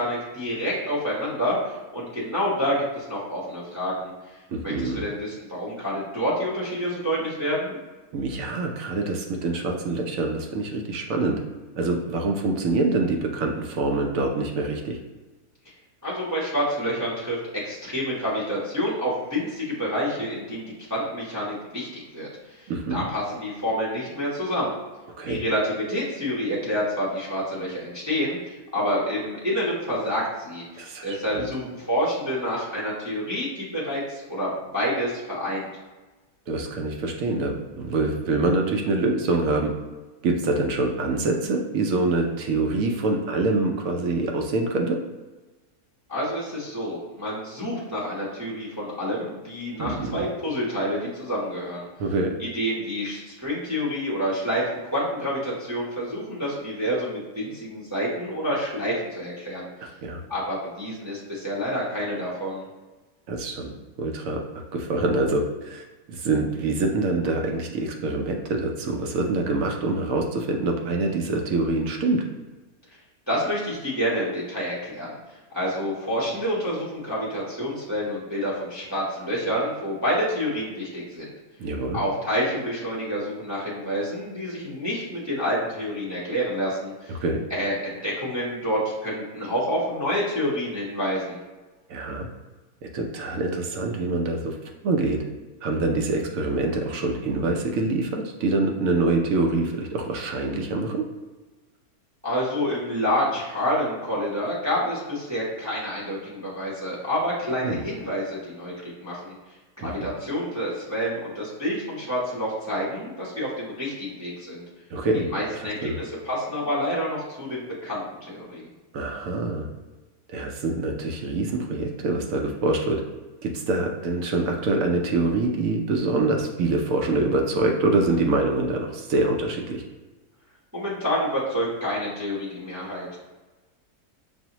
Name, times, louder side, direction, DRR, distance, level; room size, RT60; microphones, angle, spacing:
voice 1, 0.0-4.1 4.6-7.8 16.0-24.8 25.3-35.7 46.1-51.8 52.4-59.7 60.3-62.6 73.3-75.2 75.5-81.3 81.9-87.2 87.5-91.4 102.2-108.7 109.0-109.3 109.8-114.6 115.3-118.7 130.7-133.2, equal, 15° right, -7 dB, 0.6 m, -28 dB
voice 2, 4.5-5.0 8.1-11.4 11.8-15.0 22.7-23.0 25.2-25.4 30.8-31.5 36.5-39.7 40.2-45.0 49.8-50.3 52.0-52.3 59.8-60.2 63.3-63.7 64.0-64.4 64.7-72.2 81.6-82.0 87.1-87.4 91.9-92.3 92.8-94.6 94.8-95.2 95.6-101.0 107.6-107.8 109.8-109.9 114.9-115.3 115.5-116.0 118.9-119.7 120.3-123.0 123.4-129.8, right 2 dB, 70° right, 2 dB, 0.9 m, -25 dB
6.1 x 2.1 x 2.9 m, 1.2 s
omnidirectional pair, 1.6 m